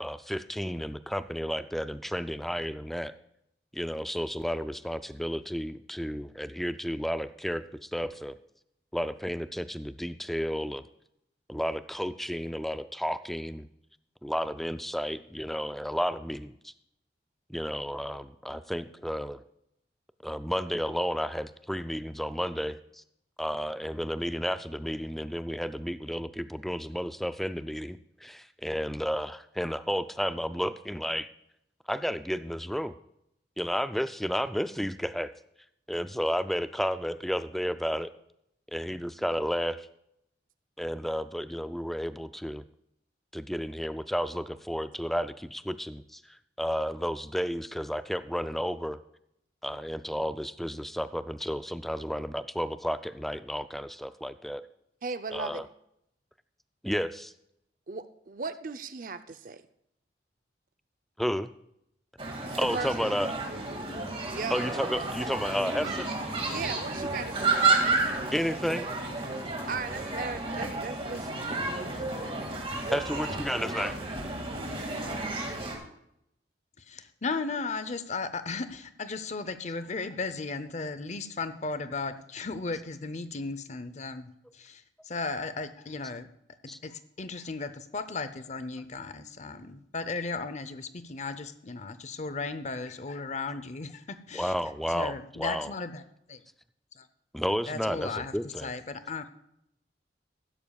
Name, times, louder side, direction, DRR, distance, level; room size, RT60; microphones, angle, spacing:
voice 1, 0.0-3.1 3.7-8.4 8.9-10.8 11.5-13.7 14.2-16.7 17.5-19.4 20.2-23.0 23.4-31.3 31.9-32.9 33.6-35.3 35.9-38.1 38.7-39.9 40.8-42.6 43.3-49.0 49.6-54.7 55.3-55.7 56.8-57.3 61.2-61.5 62.3-63.3 64.5-66.1 68.3-68.9 72.9-74.0 86.7-86.8 94.3-95.7 97.3-98.7, equal, ahead, 12 dB, 0.3 m, -32 dB
voice 2, 55.0-55.7 57.9-59.6 62.7-63.1 64.3-64.6 66.5-67.6 69.7-71.5 72.8-73.0, right 4 dB, 50° right, 11 dB, 0.6 m, -36 dB
sound 1, 62.2-75.8, right 3 dB, 30° right, 2.1 m, -31 dB
voice 3, 76.8-86.3 86.6-96.0 96.3-96.4 96.9-97.1 97.7-99.3, left 4 dB, 40° left, 12 dB, 0.7 m, -36 dB
15.5 x 12.5 x 2.4 m, 0.78 s
head